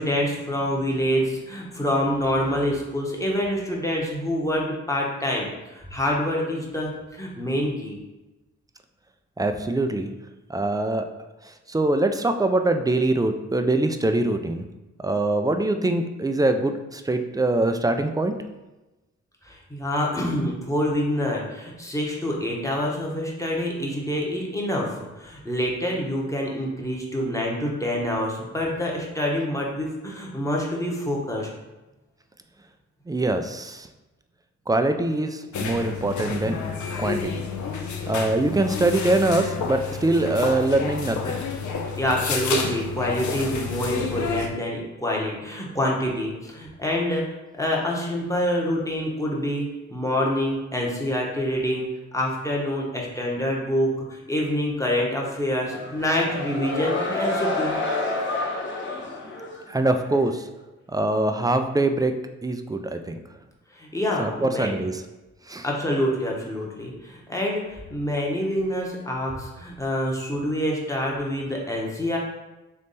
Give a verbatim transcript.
students from village, from normal schools, even students who work part time. Hard work is the main key. Absolutely. Uh, so let's talk about a daily route, a daily study routine. Uh, what do you think is a good straight uh, starting point? Yeah, for beginner, six to eight hours of study each day is enough. Later, you can increase to nine to ten hours, but the study must be must be focused. Yes, quality is more important than quantity. Uh, you can study ten hours but still uh, learning nothing. Yeah, absolutely. Quality is more important than quality, quantity. And uh, a simple routine could be morning N C R T reading, afternoon a standard book, evening current affairs, night revision, M C Q. And of course, uh, half day break is good, I think. So Yeah, for ma- Sundays. absolutely, absolutely. And many beginners ask, uh, should we start with N C R T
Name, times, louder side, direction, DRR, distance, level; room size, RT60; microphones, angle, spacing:
voice 1, 0.0-8.0 19.4-31.5 41.8-47.2 47.5-57.8 63.7-64.7 65.6-72.2, left 1 dB, 10° left, -2 dB, 1.0 m, -26 dB
voice 2, 9.4-10.1 10.5-11.1 11.4-14.7 15.0-18.4 33.1-33.9 34.7-36.6 37.0-37.4 38.1-41.4 59.7-60.5 60.9-62.1 62.4-63.2 64.2-65.0 65.5-65.7, right 2 dB, 15° right, 6 dB, 0.3 m, -23 dB
sound 1, 35.5-44.5, left 5 dB, 75° left, 0.6 m, -30 dB
sound 2, 55.7-60.2, left 2 dB, 40° left, 1.0 m, -29 dB
3.4 x 3.1 x 4.0 m, 1.1 s
cardioid pair, 80°, 30 cm